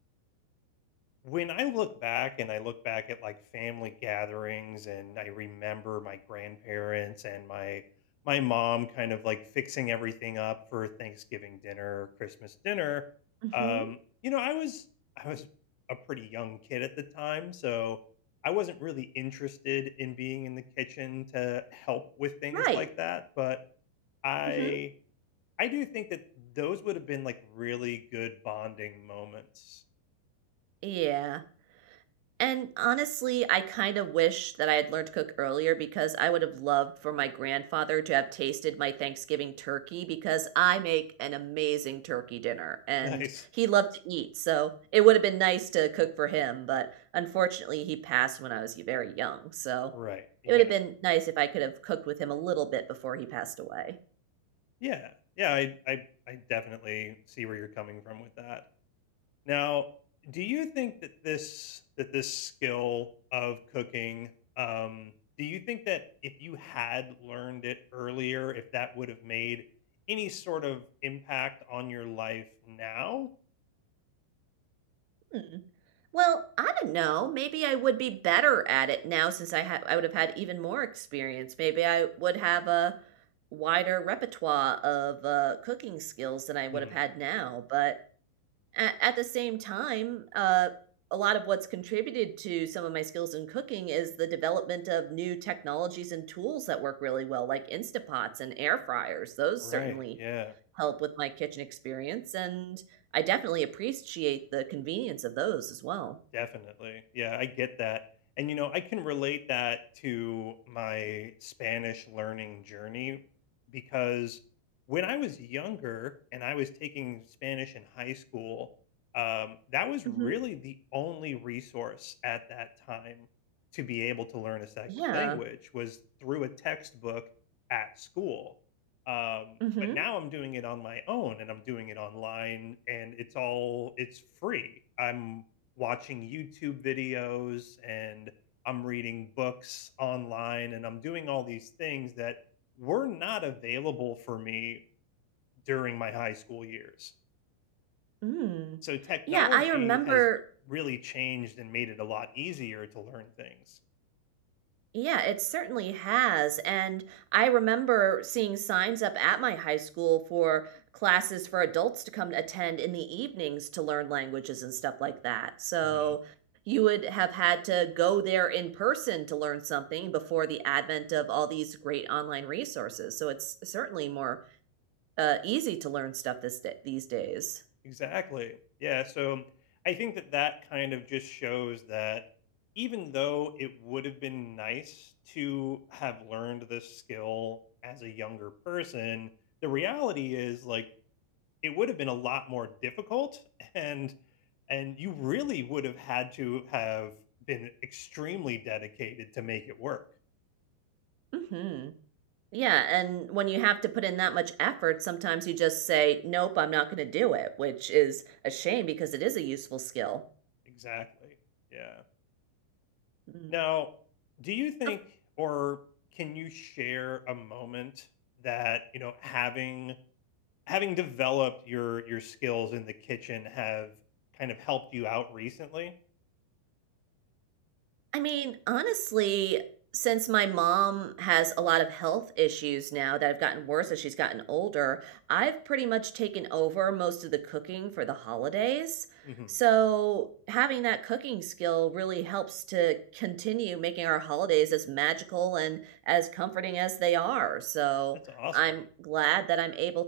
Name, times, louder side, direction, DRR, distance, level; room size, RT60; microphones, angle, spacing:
voice 1, 1.2-7.8 8.3-13.0 13.5-14.0 14.2-14.9 15.2-15.5 15.9-18.0 18.4-23.6 24.2-24.9 25.6-29.8 43.0-43.4 49.9-50.3 54.8-55.1 55.4-58.6 59.5-59.9 60.2-64.3 64.6-65.1 65.4-69.6 70.1-73.3 86.7-87.0 99.6-100.6 106.3-108.0 108.4-113.2 113.7-114.4 114.9-118.7 119.1-123.3 123.7-127.2 127.7-128.5 129.1-135.4 135.8-138.3 138.7-142.4 142.8-144.8 145.7-147.1 148.8-150.2 150.7-153.8 165.8-166.1 177.9-179.4 179.9-182.2 182.8-189.3 189.6-190.9 191.6-194.1 194.7-197.1 197.5-200.0 210.8-211.4 211.7-212.0 213.5-213.9 214.4-215.0 215.4-215.8 216.2-218.1 218.4-220.0 220.7-223.9 224.4-225.9 239.3-239.6 248.3-248.6, left 14 dB, 85° left, 14 dB, 2.9 m, -34 dB
voice 2, 13.4-13.9 22.5-22.8 24.6-24.8 30.8-31.4 32.4-43.2 43.6-49.9 50.5-54.0 75.3-75.6 76.1-82.9 83.5-88.0 88.7-90.7 91.1-100.2 100.8-102.8 103.1-106.2 120.1-120.4 124.9-125.4 129.6-130.0 148.2-148.8 149.3-150.4 154.9-166.3 166.7-174.4 175.2-177.6 201.3-201.9 202.5-210.2 213.3-213.5 228.1-229.6 229.9-248.2 248.5-250.0, right 14 dB, 85° right, 11 dB, 3.1 m, -29 dB
7.7 x 6.3 x 7.2 m, 0.43 s
omnidirectional pair, 5.3 m